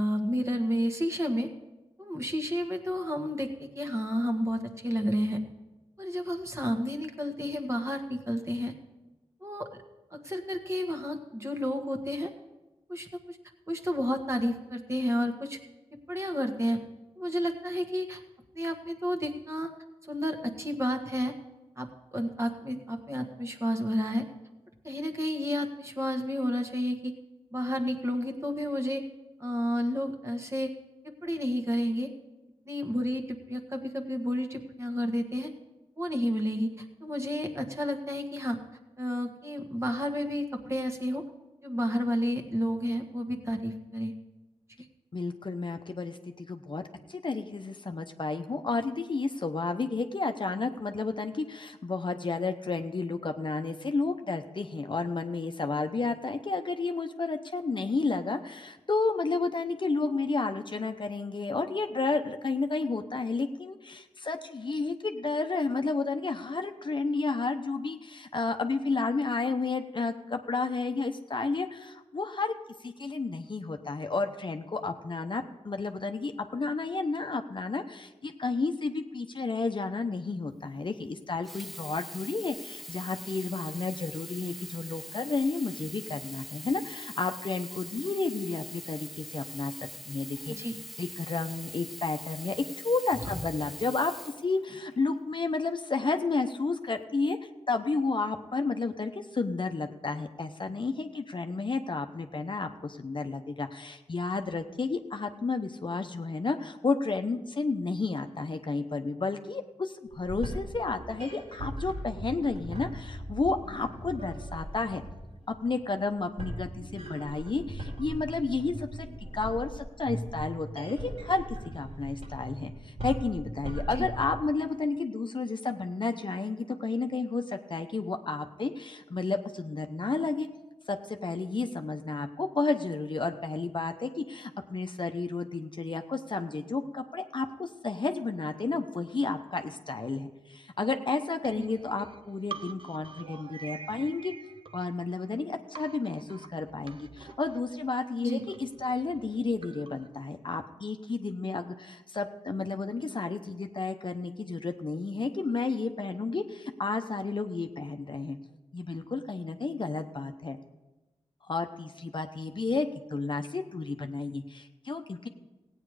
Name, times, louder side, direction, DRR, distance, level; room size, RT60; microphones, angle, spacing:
voice 1, 0.0-1.5 2.0-5.4 6.0-8.7 9.4-9.8 10.1-12.3 12.9-13.4 13.7-15.6 16.1-16.8 17.2-18.2 18.5-19.7 20.1-21.3 21.8-24.2 24.8-27.1 27.5-29.0 29.4-30.7 31.2-32.1 32.7-35.5 36.0-38.6 39.0-41.2 41.6-44.1 90.5-90.8 123.9-124.1 141.6-141.7 148.2-148.4, equal, 25° right, 3 dB, 1.6 m, -31 dB
voice 2, 45.1-46.8 47.1-72.5 72.8-90.5 91.0-97.4 97.7-115.0 115.5-119.1 119.3-130.5 130.9-144.3 144.7-158.4 158.7-160.6 161.5-165.3, left 3 dB, 50° left, 7 dB, 0.8 m, -32 dB
Sink (filling or washing), 81.3-95.1 95.9-96.0, equal, ahead, 0.7 m, -44 dB
sound 1, 110.1-124.4, right 1 dB, 80° right, 4.6 m, -39 dB
sound 2, 141.4-145.4 145.7-150.1, right 5 dB, 50° right, 0.7 m, -46 dB
16.0 x 9.0 x 4.8 m, 1.1 s
cardioid pair, 60°, 11 cm